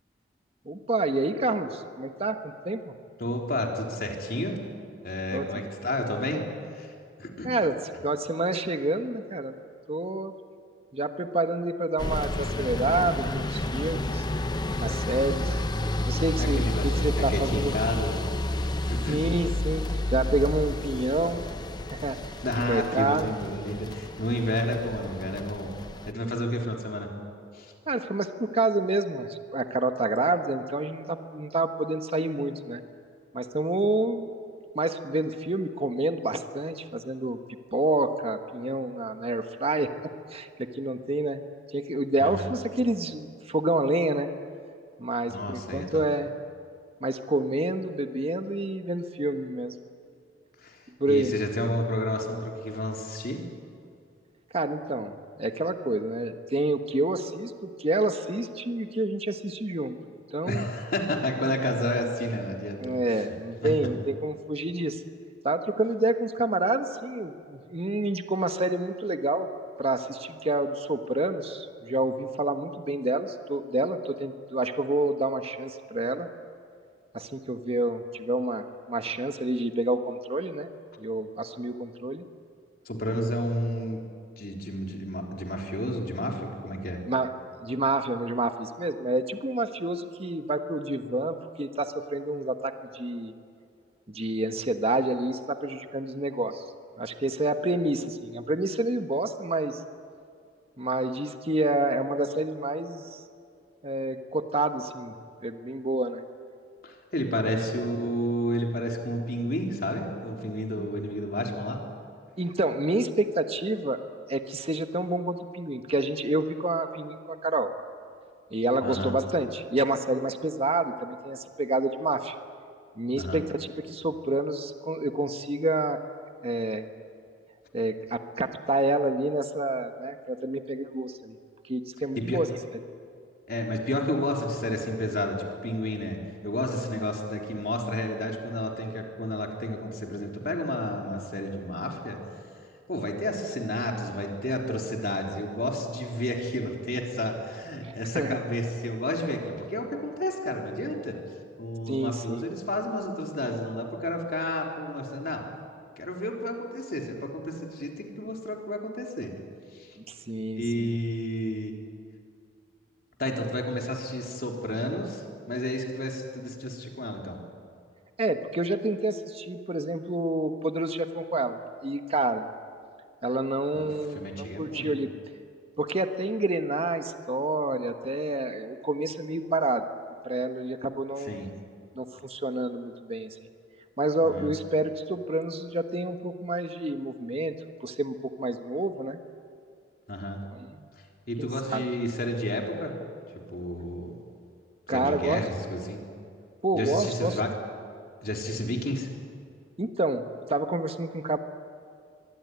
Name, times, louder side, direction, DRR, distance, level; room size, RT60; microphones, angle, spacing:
voice 1, 0.6-2.9 5.3-5.6 6.3-6.4 7.4-7.8 8.0-9.5 9.9-10.3 10.9-14.2 14.8-15.6 16.1-17.7 19.1-21.4 22.0-22.2 22.5-23.3 26.2-26.5 27.9-32.8 33.3-34.3 34.7-37.4 37.7-39.9 40.3-41.4 41.7-44.3 45.0-46.3 47.0-49.7 51.0-51.4 54.5-60.0 60.3-60.7 62.8-65.0 65.4-69.5 69.8-76.3 77.1-80.7 81.0-82.2 87.1-87.3 87.6-93.3 94.1-96.6 97.0-99.8 100.8-103.2 103.8-105.1 105.4-106.2 107.4-107.7 110.8-110.9 112.4-114.0 114.3-117.7 118.5-122.3 123.0-126.0 126.4-126.9 127.7-131.4 131.7-132.5 147.8-148.4 151.9-152.4 160.0-160.9 168.2-172.5 173.2-175.1 175.8-179.8 180.2-181.4 181.9-183.3 184.0-187.5 187.8-189.2 190.5-190.7 191.4-191.8 194.9-195.4 196.6-197.4 199.8-201.4, right 2 dB, 35° right, 8 dB, 1.3 m, -28 dB
voice 2, 3.2-4.6 5.0-6.4 6.7-6.9 7.2-7.7 16.4-16.9 17.3-18.2 18.5-19.2 22.4-25.7 26.1-27.1 27.5-27.7 42.2-42.5 45.3-46.0 50.6-53.4 60.5-63.2 63.6-63.7 82.9-84.0 84.4-87.0 106.8-111.8 118.8-119.1 123.2-123.4 132.2-132.4 133.5-136.2 136.4-142.2 142.9-151.2 151.6-155.4 156.0-159.3 159.7-160.0 160.6-161.7 163.2-167.4 173.7-173.9 174.1-175.0 181.3-181.5 184.2-184.5 190.1-190.4 191.3-193.0 193.5-194.1 194.9-196.0 196.7-197.5 198.2-199.1, left 1 dB, 55° left, 2 dB, 3.7 m, -31 dB
sound 1, 12.0-26.1, left 1 dB, 25° left, 0.8 m, -30 dB
24.0 x 23.5 x 9.7 m, 2.4 s
head